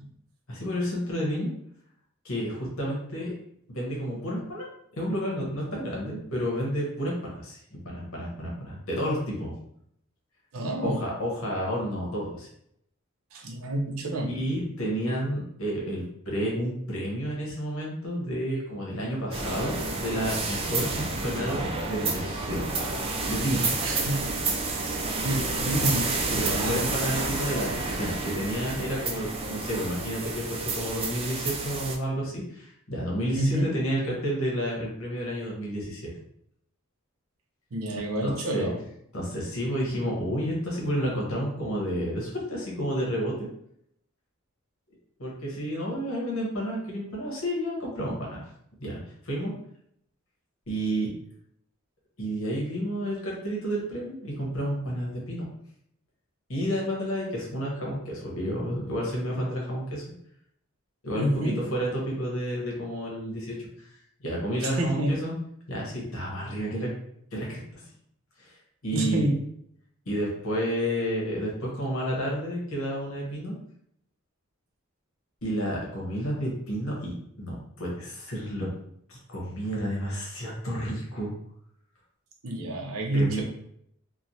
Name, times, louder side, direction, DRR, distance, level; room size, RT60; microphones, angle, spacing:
voice 1, 0.5-1.5 2.2-3.3 3.7-4.7 4.9-9.5 10.8-12.5 14.2-22.7 23.3-23.7 26.3-36.1 38.0-38.7 39.1-43.5 45.2-48.5 48.8-49.5 50.7-51.1 52.2-55.4 56.5-60.0 61.0-63.9 64.2-65.3 65.7-66.9 67.3-67.9 68.4-68.6 68.8-69.3 70.0-73.6 75.4-78.7 79.1-81.3 83.1-83.4, equal, 75° left, -3 dB, 1.1 m, -31 dB
voice 2, 10.5-11.0 13.3-14.3 23.8-24.2 24.8-26.9 33.3-33.7 37.7-38.8 61.2-61.6 64.6-65.1 68.9-69.4 82.4-83.4, right 1 dB, 85° right, 2 dB, 0.6 m, -28 dB
Factory Sounds - Lens Making Production Line, 19.3-32.0, right 3 dB, 25° right, 0.3 m, -30 dB
3.1 x 2.2 x 2.7 m, 0.71 s
head